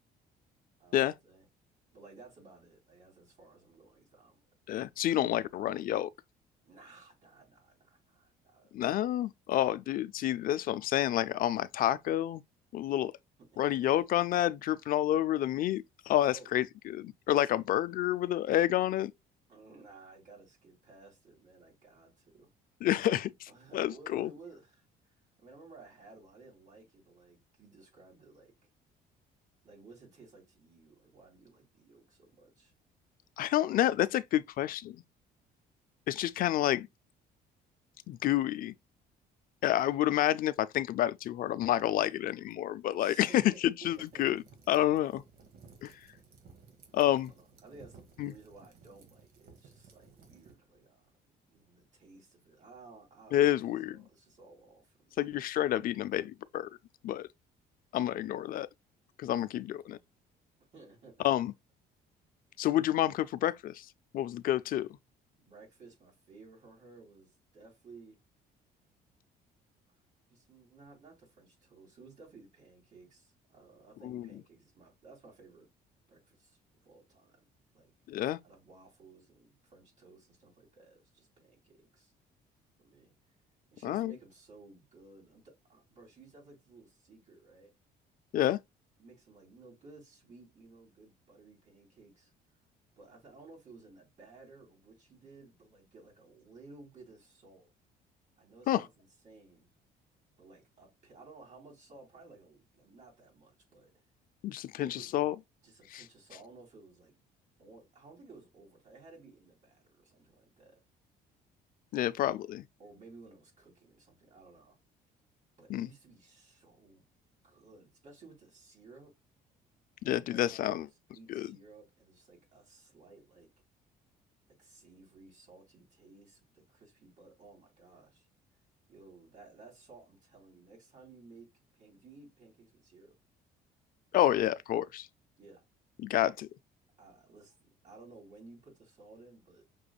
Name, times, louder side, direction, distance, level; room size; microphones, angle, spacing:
voice 1, 0.8-1.5 1.9-4.4 6.6-9.0 13.5-14.1 14.8-15.2 16.2-16.6 19.5-22.5 23.5-24.8 25.4-28.5 29.6-32.7 42.9-44.2 47.2-51.1 51.5-53.6 53.9-55.2 59.2-59.4 60.7-61.3 65.4-68.2 69.9-70.0 70.3-75.7 76.1-77.4 77.7-77.9 78.4-82.1 82.8-83.1 83.7-87.7 89.0-92.3 93.0-97.7 98.4-99.7 100.4-103.9 104.8-105.1 105.6-107.1 107.6-110.8 112.0-112.3 112.8-114.8 115.6-117.0 117.4-119.1 120.0-120.6 121.1-123.5 124.6-128.3 128.9-131.5 131.7-133.1 135.4-135.6 137.0-139.6, right 3 dB, 45° right, 3.2 m, -56 dB
voice 2, 4.7-6.1 8.7-12.4 12.7-13.1 13.6-19.1 22.8-24.3 33.4-35.0 36.1-36.9 38.1-38.7 39.6-45.2 45.8-45.9 46.9-47.3 48.2-48.3 53.3-54.0 55.2-56.7 57.0-57.3 57.9-58.7 59.2-60.0 61.2-61.5 62.6-63.9 64.1-65.0 74.0-74.3 78.1-78.4 83.8-84.1 88.3-88.6 98.7-98.8 104.4-105.4 105.9-106.0 111.9-112.7 115.7-115.9 120.0-120.9 121.3-121.5 134.1-135.1 136.0-136.5, left 13 dB, 60° left, 0.4 m, -29 dB
sound 1, 43.8-50.5, right 5 dB, 65° right, 1.5 m, -58 dB
5.9 x 3.3 x 2.3 m
cardioid pair, 110°, 17 cm